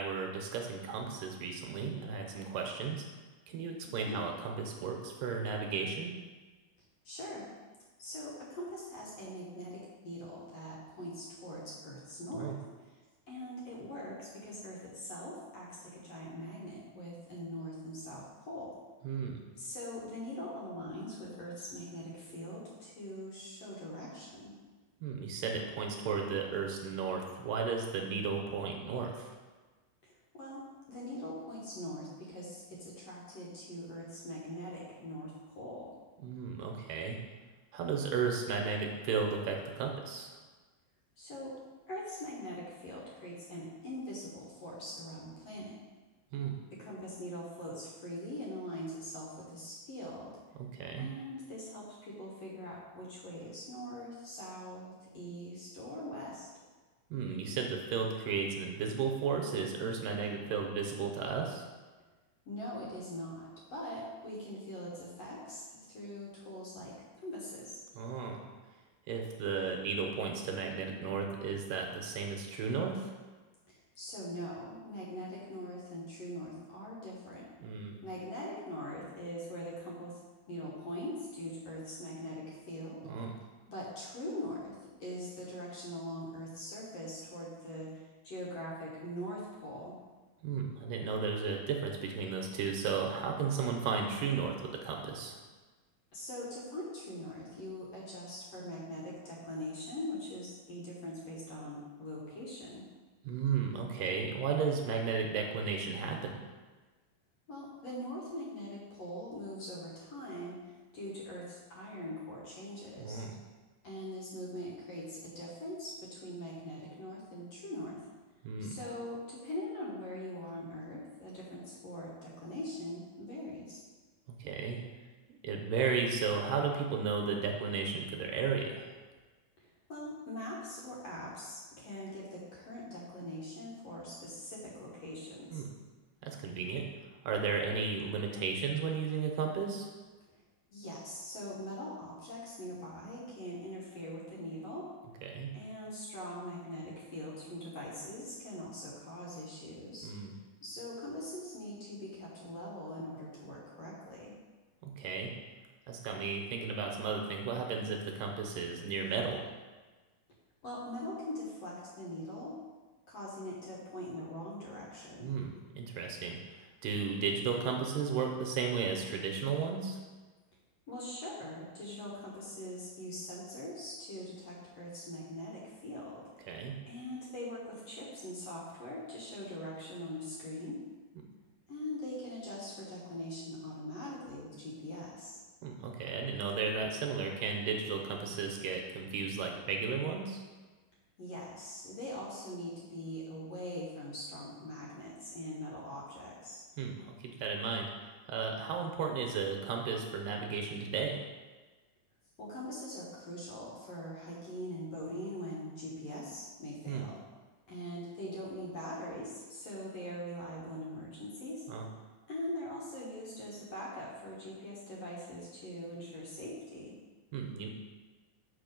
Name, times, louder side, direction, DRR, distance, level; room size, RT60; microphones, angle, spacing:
voice 1, 0.0-3.1 3.5-6.1 12.3-12.6 19.0-19.4 25.0-29.3 36.2-37.2 37.7-40.3 46.3-46.6 50.7-51.1 57.1-61.7 68.0-68.4 69.1-73.1 77.6-78.0 83.0-83.3 90.4-95.4 103.3-106.4 113.0-113.3 118.4-118.8 124.4-124.8 125.3-128.9 135.5-135.7 136.2-136.8 137.3-139.9 145.2-145.5 150.0-150.3 154.8-155.3 155.9-159.5 165.2-170.0 176.5-176.8 185.6-190.4 196.8-197.9 198.3-201.2 206.9-207.1 211.7-211.9 217.3-217.7, right 5 dB, 80° right, 2 dB, 2.3 m, -34 dB
voice 2, 3.8-4.2 7.1-7.5 8.0-12.5 12.8-13.0 13.3-18.7 19.6-24.5 30.0-35.9 41.2-41.5 41.9-45.7 46.7-50.3 51.0-56.5 60.2-60.3 62.5-66.9 67.2-67.8 73.7-77.5 78.0-80.2 80.5-83.1 83.7-90.0 96.1-102.8 107.5-113.3 113.8-118.0 118.6-123.8 129.6-135.6 140.7-144.9 145.5-150.1 150.6-154.3 160.6-162.6 163.1-165.3 170.9-176.2 176.9-180.8 181.7-185.4 191.2-196.6 202.4-207.2 207.7-211.7 212.3-216.9, left 1 dB, 55° left, -6 dB, 2.0 m, -42 dB
7.0 x 4.9 x 5.2 m, 1.3 s
omnidirectional pair, 4.1 m